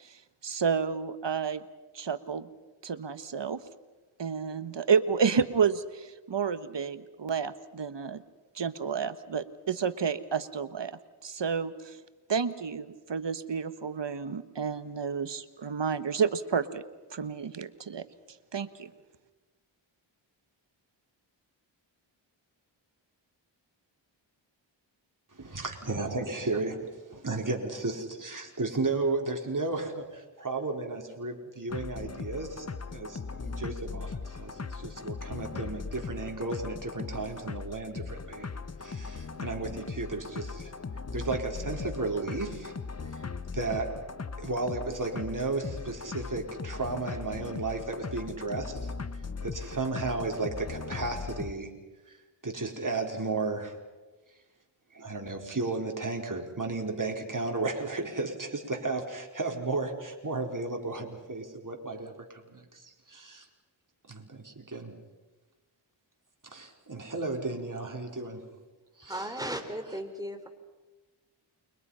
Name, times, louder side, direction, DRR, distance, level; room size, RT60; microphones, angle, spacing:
voice 1, 0.0-1.6 1.9-2.5 2.8-3.6 4.2-8.2 8.5-12.0 12.3-16.8 17.1-18.1 18.5-18.9, right 6 dB, 60° right, 13 dB, 1.5 m, -30 dB
voice 2, 25.3-32.6 32.9-40.7 41.1-42.8 43.1-43.3 43.5-44.0 44.4-48.9 49.4-51.7 52.1-53.8 54.9-63.5 64.1-64.9 66.4-68.4 69.0-69.4, right 3 dB, 40° right, 2 dB, 4.5 m, -34 dB
sound 1, 31.7-51.5, left 4 dB, 30° left, 1.0 m, -39 dB
voice 3, 69.1-70.5, right 1 dB, 10° right, 5 dB, 4.0 m, -36 dB
29.0 x 24.0 x 5.7 m, 1.2 s
cardioid pair, 50°, 48 cm